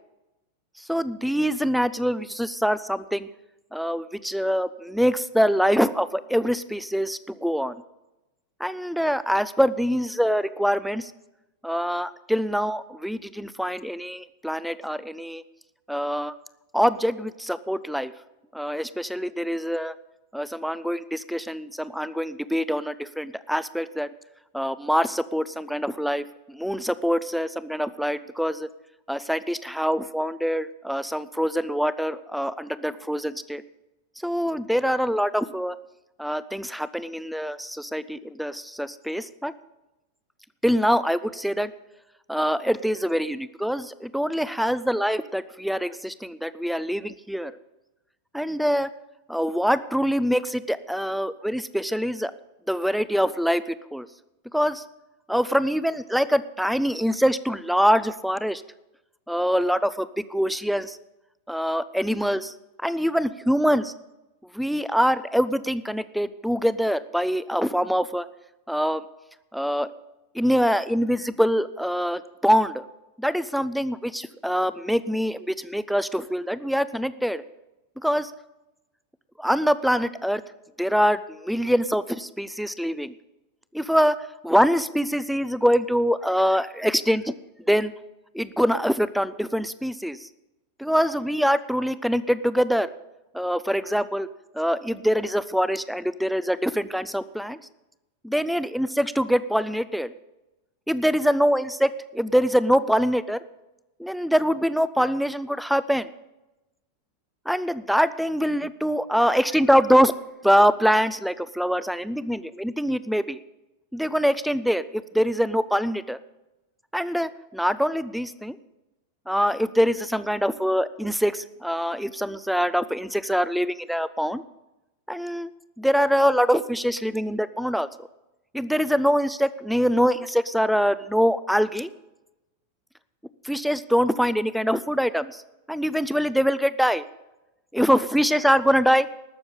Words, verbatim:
So these natural resources are something uh, which uh, makes the life of every species to go on. And uh, as per these uh, requirements, uh, till now we didn't find any planet or any uh, object which support life. Uh, especially there is uh, uh, some ongoing discussion, some ongoing debate on a different aspects that uh, Mars supports some kind of life, Moon supports uh, some kind of life, because uh, scientists have founded uh, some frozen water uh, under that frozen state. So there are a lot of uh, uh, things happening in the society in the s- space, but till now I would say that uh, earth is very unique because it only has the life that we are existing, that we are living here. And uh, uh, what truly makes it uh, very special is the variety of life it holds, because uh, from even like a tiny insects to large forest, a lot of uh, big oceans, uh, animals, and even humans, we are everything connected together by a form of uh, uh, uh, in, uh, invisible uh, bond. That is something which uh, make me which make us to feel that we are connected, because on the planet earth there are millions of species living. If uh, one species is going to uh, extinct, then it gonna affect on different species, because we are truly connected together. Uh, for example, uh, if there is a forest and if there is a different kinds of plants, they need insects to get pollinated. If there is a no insect, if there is a no pollinator, then there would be no pollination could happen, and that thing will lead to uh, extinct of those uh, plants like uh, flowers and anything anything it may be. They're going to extend there if there is a no pollinator. And uh, not only this thing, uh, if there is some kind of uh, insects, uh, if some sort of insects are living in a pond, and there are a lot of fishes living in that pond also. If there is a no insect, no no insects or uh, no algae, fishes don't find any kind of food items, and eventually they will get die. If a fishes are gonna die,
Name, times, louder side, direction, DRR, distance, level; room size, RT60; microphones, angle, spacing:
voice 1, 0.8-3.3 3.7-7.8 8.6-11.1 11.6-15.4 15.9-16.3 16.7-18.1 18.5-19.9 20.3-24.1 24.5-28.7 29.1-33.6 34.2-35.8 36.2-39.5 40.6-41.7 42.3-47.5 48.3-48.9 49.3-52.3 52.7-53.6 53.9-54.1 54.5-54.8 55.3-58.6 59.3-61.0 61.5-62.5 62.8-63.9 64.5-68.3 68.7-69.0 69.5-69.9 70.3-72.8 73.2-77.4 78.0-78.3 79.4-80.4 80.8-83.1 83.7-84.2 84.4-87.3 87.7-87.9 88.3-90.3 90.8-92.9 93.3-94.3 94.5-97.6 98.2-100.1 100.9-103.4 104.0-106.1 107.5-110.1 110.4-113.4 113.9-116.2 116.9-118.6 119.3-124.4 125.1-125.5 125.8-127.9 128.5-131.9 133.4-135.4 135.7-137.0 137.7-139.1, equal, ahead, 16 dB, 0.5 m, -24 dB
19.5 x 7.0 x 5.4 m, 0.99 s
figure-of-eight pair, 90°, 0 cm